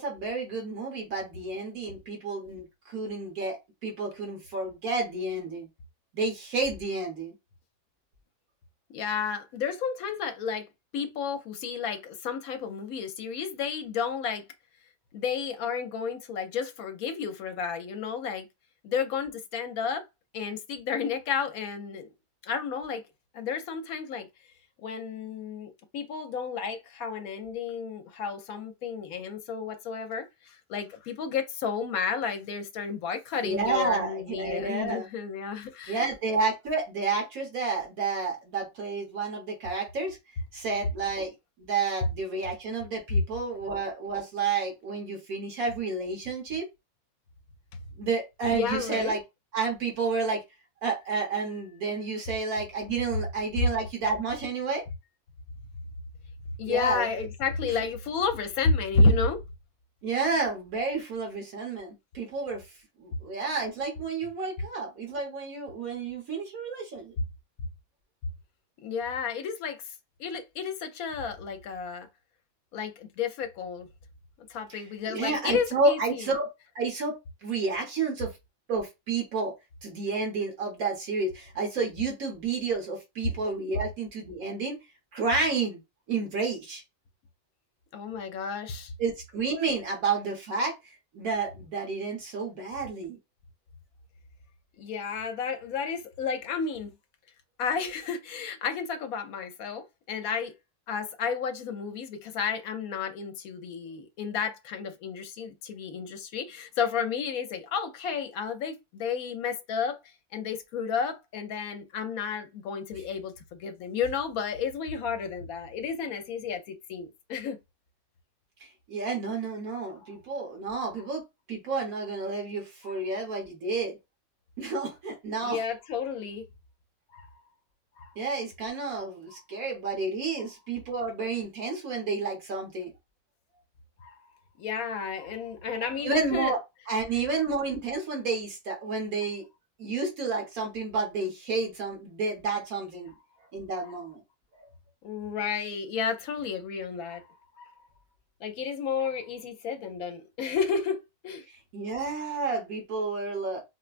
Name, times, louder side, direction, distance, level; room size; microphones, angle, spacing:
voice 1, 0.0-5.7 6.1-7.3 33.4-35.1 35.9-40.2 40.5-41.3 41.6-46.6 48.0-49.2 49.5-50.4 50.8-54.8 56.6-57.2 60.0-62.6 63.0-67.1 74.7-76.5 76.7-78.3 78.7-79.5 79.8-84.8 85.1-85.8 86.1-86.8 89.0-90.7 91.1-93.2 118.6-121.2 121.5-124.0 124.6-125.6 128.1-132.9 136.0-136.6 136.9-139.4 139.8-143.1 143.5-144.2 144.6-144.7 151.7-153.6, right 4 dB, 75° right, 1.7 m, -30 dB
voice 2, 8.9-10.6 10.9-14.4 15.1-18.5 18.8-20.0 20.3-22.1 22.4-23.0 23.3-24.3 24.8-36.1 48.5-49.2 56.6-59.4 68.8-69.8 70.2-72.1 72.7-73.9 74.5-76.3 87.9-88.9 94.8-96.9 97.6-100.6 100.9-110.0 110.3-117.6 119.8-119.9 125.4-126.5 127.1-127.3 128.0-128.1 129.3-129.4 134.0-134.2 134.6-136.5 145.0-147.3 147.6-147.7 148.4-151.4 152.2-152.3, left 5 dB, 75° left, 1.1 m, -31 dB
4.2 x 2.2 x 2.4 m
omnidirectional pair, 1.5 m